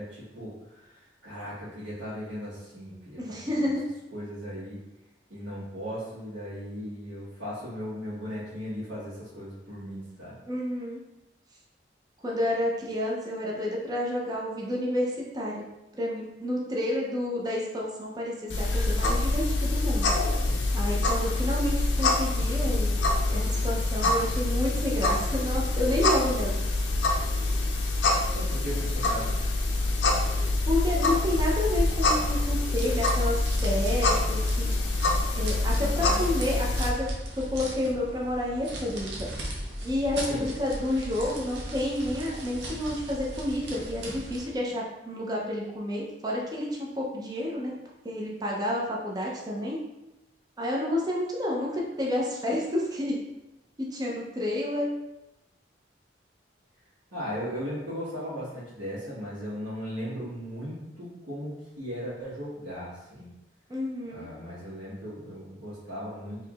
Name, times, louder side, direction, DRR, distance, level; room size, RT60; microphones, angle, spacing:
voice 1, 0.0-3.6 4.1-4.8 5.3-10.4 28.3-29.4 35.7-36.2 40.3-40.4 57.1-63.3 64.1-66.4, equal, 85° right, -14 dB, 1.4 m, -37 dB
voice 2, 3.2-3.8 10.5-11.0 12.2-15.6 16.0-20.1 20.7-23.0 23.3-26.6 30.7-34.7 35.4-37.1 37.3-39.3 39.8-47.7 48.0-49.8 50.6-53.2 53.8-54.9 63.7-64.3, left 1 dB, 20° right, -3 dB, 0.5 m, -30 dB
sound 1, 18.5-36.9, left 2 dB, 80° left, 0.6 m, -26 dB
sound 2, 31.6-44.5, equal, 70° right, 0.7 m, -36 dB
4.4 x 2.7 x 2.4 m, 0.97 s
head